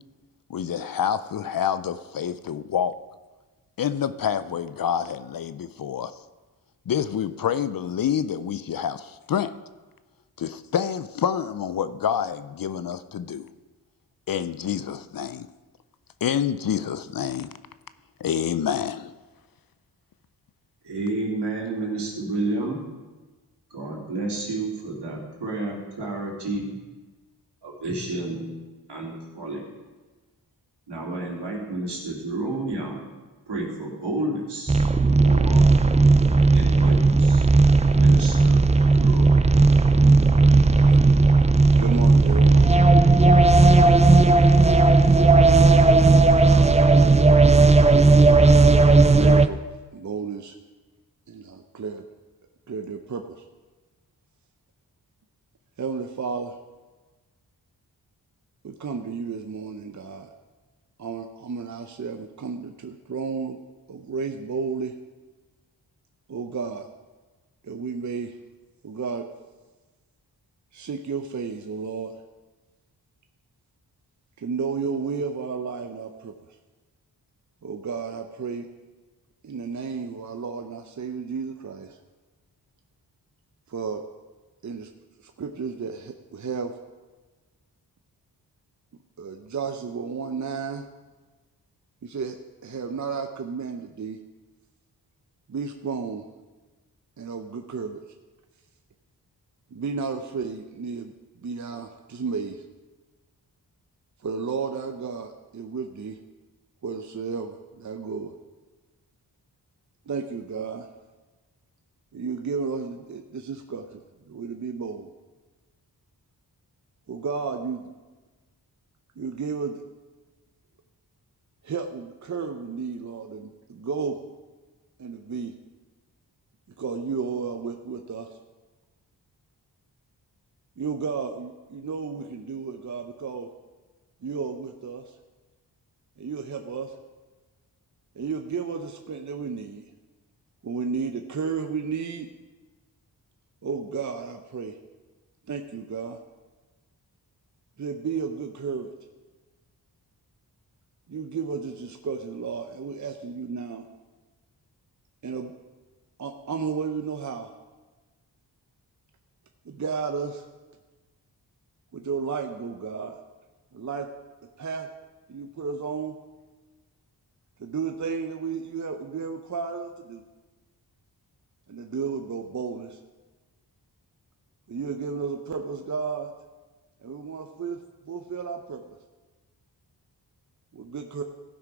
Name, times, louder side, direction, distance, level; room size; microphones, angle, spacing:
voice 1, 0.5-3.0 3.8-6.1 6.9-9.5 10.4-13.5 14.3-15.5 16.2-17.5 18.2-19.1, left 8 dB, 55° left, 0.5 m, -27 dB
voice 2, 20.8-22.8 23.7-26.8 27.6-28.5 28.9-29.7 30.9-33.0 33.5-34.9 35.2-35.8 36.5-37.5 37.9-38.7 39.0-39.4, right 2 dB, 75° right, 2.8 m, -30 dB
sound 1, 34.7-49.5, right 3 dB, 15° right, 0.5 m, -15 dB
voice 3, 40.9-41.3 41.7-42.7 43.0-44.0 45.1-45.6 46.3-47.7 49.1-49.6 49.9-50.6 51.3-52.0 52.7-53.5 55.8-56.6 58.6-60.3 61.0-63.6 63.9-64.9 66.3-66.9 67.6-68.3 68.8-69.2 70.7-72.2 74.4-76.3 77.6-78.7 79.4-82.0 83.7-84.0 84.6-84.9 85.2-86.7 89.2-90.8 92.0-92.4 92.6-94.2 95.5-96.2 97.2-98.0 99.7-101.1 101.4-102.6 104.2-106.2 106.8-108.3 110.1-110.9 112.1-115.1 117.1-117.9 119.2-119.8 121.6-124.2 125.0-125.5 126.8-128.3 130.8-133.5 134.2-135.1 136.2-136.9 138.2-139.8 140.6-142.3 143.6-144.8 145.5-146.2 147.8-148.9 151.1-153.9 155.2-155.5 156.2-157.5 159.6-160.4 161.9-163.2 163.7-164.1 164.6-164.9 165.3-166.2 167.6-170.2 171.7-173.0 174.7-176.3 177.0-177.8 178.1-179.0 180.7-181.2, right 5 dB, 45° right, 0.7 m, -32 dB
15.0 x 6.0 x 4.7 m
cardioid pair, 45°, 42 cm